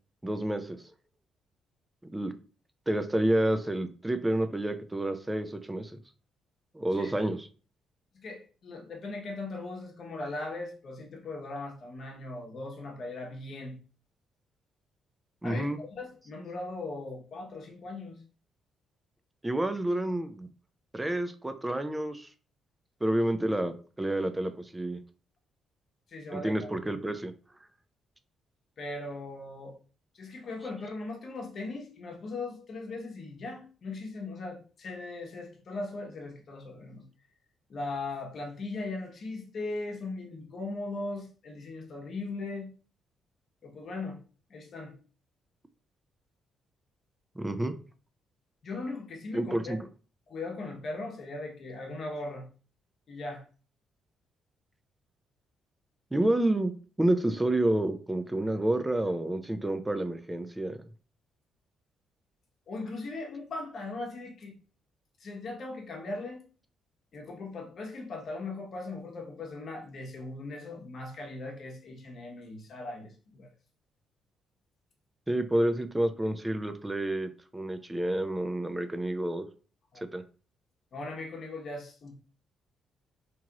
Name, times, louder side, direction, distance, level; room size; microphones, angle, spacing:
voice 1, 0.2-0.8 2.1-2.3 2.9-5.9 6.7-7.5 15.4-15.8 19.4-20.5 20.9-22.3 23.0-25.0 26.3-27.3 47.4-47.7 49.3-49.8 56.1-56.7 57.0-60.8 75.3-79.5 80.1-80.2, right 1 dB, 15° right, 0.4 m, -29 dB
voice 2, 8.1-13.8 15.4-18.2 26.1-26.9 28.8-29.8 30.1-37.0 37.7-42.7 43.6-44.2 44.5-44.9 48.6-49.8 50.3-52.5 53.1-53.4 62.7-64.6 65.2-66.4 67.1-73.5 79.9-80.0 80.9-82.1, left 2 dB, 55° left, 0.9 m, -39 dB
3.0 x 2.4 x 2.9 m
cardioid pair, 90°, 0 cm